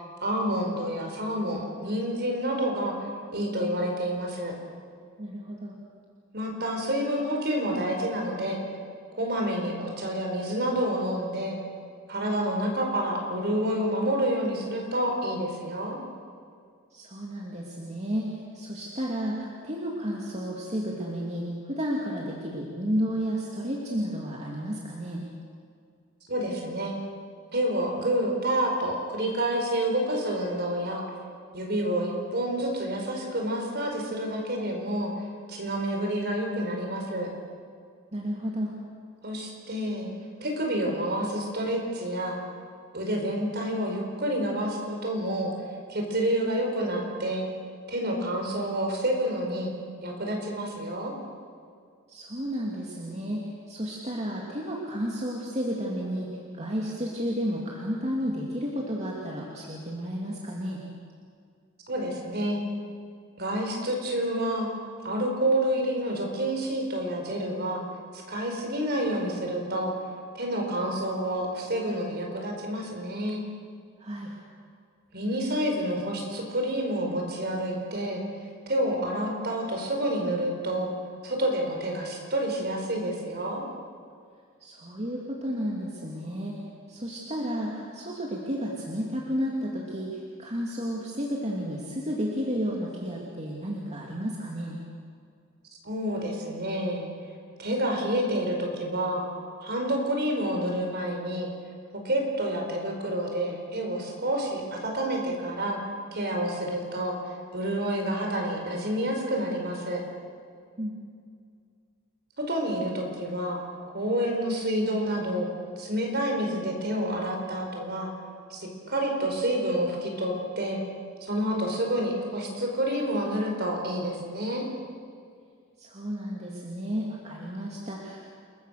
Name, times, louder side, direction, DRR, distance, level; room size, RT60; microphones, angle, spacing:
voice 1, 0.2-3.0 3.3-4.5 6.3-8.6 9.2-11.6 12.1-16.0 26.3-27.0 27.5-31.0 31.5-35.1 35.5-37.3 39.2-40.1 40.4-42.4 42.9-45.5 45.9-47.4 47.9-49.7 50.0-51.1 61.9-62.6 63.4-64.7 65.0-67.8 68.1-69.9 70.3-73.4 75.1-78.2 78.7-80.9 81.2-83.6 95.8-97.1 97.6-99.3 99.6-101.5 101.9-105.8 106.1-107.2 107.5-110.0 112.4-113.6 113.9-115.5 115.7-118.1 118.5-120.8 121.3-124.7, right 1 dB, 50° right, 1 dB, 5.0 m, -28 dB
voice 2, 5.2-5.7 16.9-25.2 38.1-38.7 52.1-56.3 56.6-60.8 74.0-74.3 84.6-86.6 86.9-94.8 110.8-110.9 125.8-128.3, equal, 30° right, -3 dB, 2.7 m, -32 dB
29.0 x 22.0 x 6.6 m, 2.2 s
head